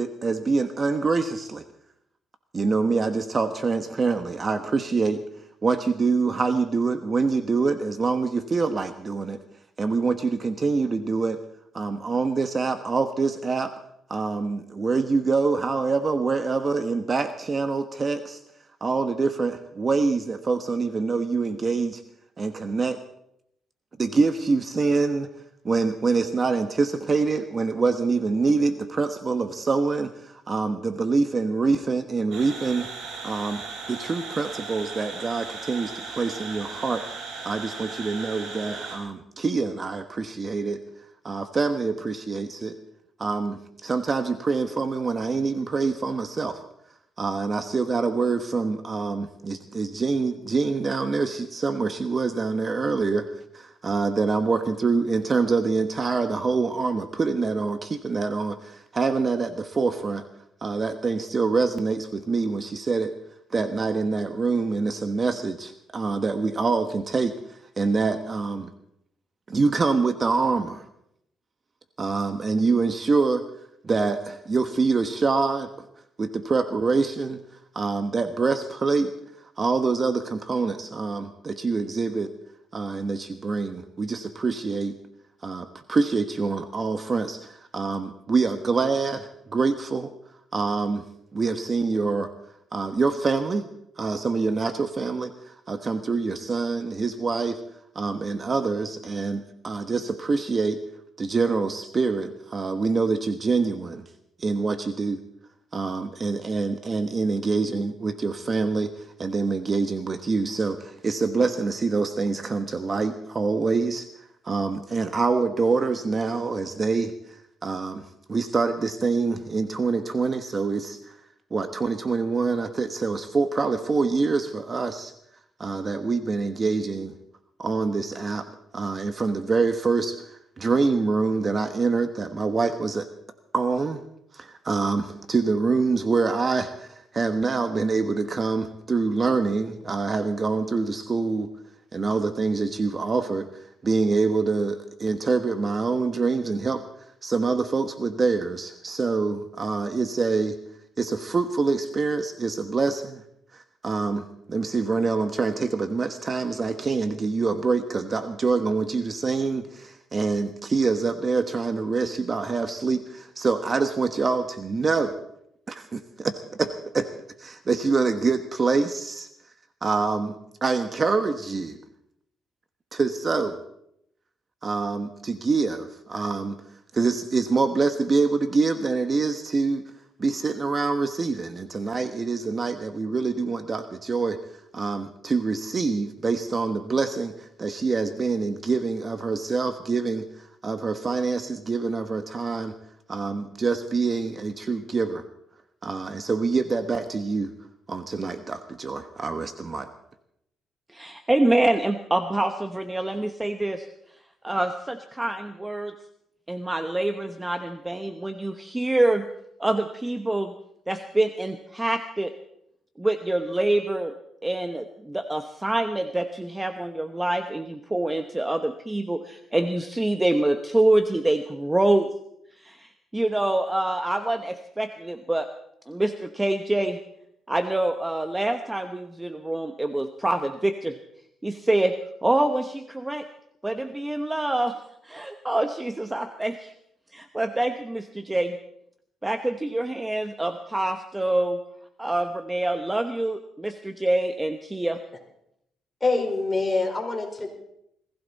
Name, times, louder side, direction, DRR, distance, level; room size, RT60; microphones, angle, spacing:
voice 1, 0.0-1.6 2.5-5.2 5.6-9.4 9.8-11.4 11.7-13.7 14.1-18.4 18.8-22.0 22.4-23.0 24.0-25.3 25.6-32.9 33.2-33.6 33.9-37.0 37.4-40.8 41.2-42.7 43.2-46.6 47.2-53.3 53.5-60.3 60.6-63.1 63.5-68.7 69.5-70.8 72.0-73.4 73.8-75.9 76.2-77.4 77.7-79.1 79.6-82.3 82.7-85.0 85.4-90.1 90.5-91.0 91.3-92.3 92.7-93.6 94.0-97.6 97.9-100.8 101.2-104.0 104.4-105.2 105.7-108.9 109.2-114.1 114.4-117.1 117.6-121.1 121.5-125.1 125.6-127.1 127.6-128.5 128.7-133.1 133.5-134.0 134.3-141.5 141.9-146.8 147.2-150.6 151.0-153.2 153.5-165.2 165.7-167.1 167.4-169.3 169.8-170.3 170.6-171.8 172.9-173.6 174.6-176.6 176.9-179.8 180.2-184.4 184.7-190.3 190.6-192.7 193.1-195.2 195.8-197.5 197.9-199.9, right 4 dB, 35° right, 8 dB, 1.2 m, -25 dB
sound 1, 32.3-39.0, right 4 dB, 85° right, 4.5 m, -37 dB
voice 2, 200.9-203.9 204.4-205.9 206.5-209.3 209.6-210.5 210.9-212.3 213.0-214.1 214.4-222.1 222.6-225.5 225.9-227.0 227.5-230.9 231.4-232.0 232.2-233.2 233.6-234.8 235.0-236.7 237.1-238.6 239.2-241.6 242.0-245.0, right 1 dB, 15° right, 7 dB, 1.0 m, -26 dB
voice 3, 246.0-247.5, left 3 dB, 20° left, 2 dB, 4.4 m, -25 dB
21.0 x 15.5 x 4.1 m, 0.75 s
cardioid pair, 90°, 0 cm